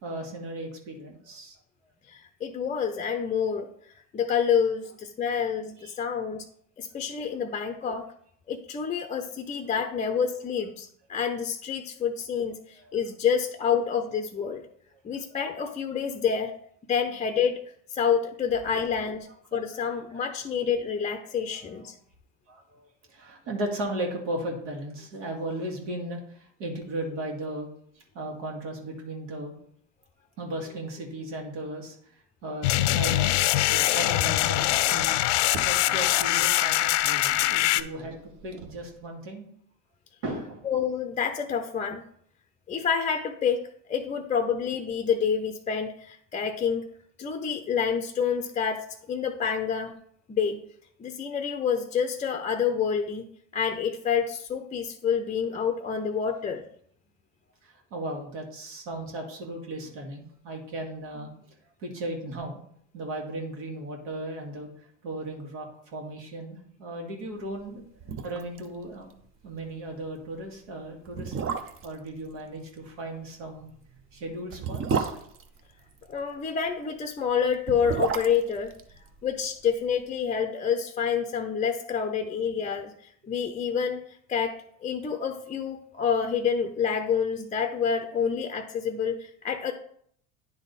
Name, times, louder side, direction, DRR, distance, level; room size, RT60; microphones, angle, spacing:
voice 1, 0.0-1.6 5.8-6.0 12.8-13.0 22.5-26.2 26.6-27.7 28.1-29.6 30.4-32.0 32.4-35.3 35.6-39.5 40.2-40.7 57.6-61.3 61.8-62.6 62.9-64.7 65.0-67.8 68.2-69.1 69.4-71.4 71.8-73.7 74.1-75.1, right 1 dB, 75° right, 1 dB, 2.2 m, -36 dB
voice 2, 2.1-3.7 4.1-6.4 6.8-8.1 8.5-14.6 15.0-16.5 16.9-17.6 17.9-21.9 40.6-42.0 42.7-43.6 43.9-46.8 47.2-50.0 50.3-50.6 51.0-53.3 53.5-56.6 76.1-78.7 79.2-82.9 83.3-84.0 84.3-84.6 84.8-89.7, left 7 dB, 20° left, 6 dB, 0.6 m, -28 dB
sound 1, 32.6-37.8, left 15 dB, 75° left, 0.5 m, -23 dB
Squeak, 34.0-39.1, right 4 dB, 55° right, 1.1 m, -46 dB
sound 2, 67.6-67.7 68.0-68.7 68.9-69.0 69.4-69.6 70.3-70.4 71.1-72.0 73.5-76.2 77.4-79.7 79.9-80.0, right 6 dB, 35° right, 0.8 m, -32 dB
10.0 x 3.5 x 4.1 m, 0.66 s
supercardioid pair, 105°, 36 cm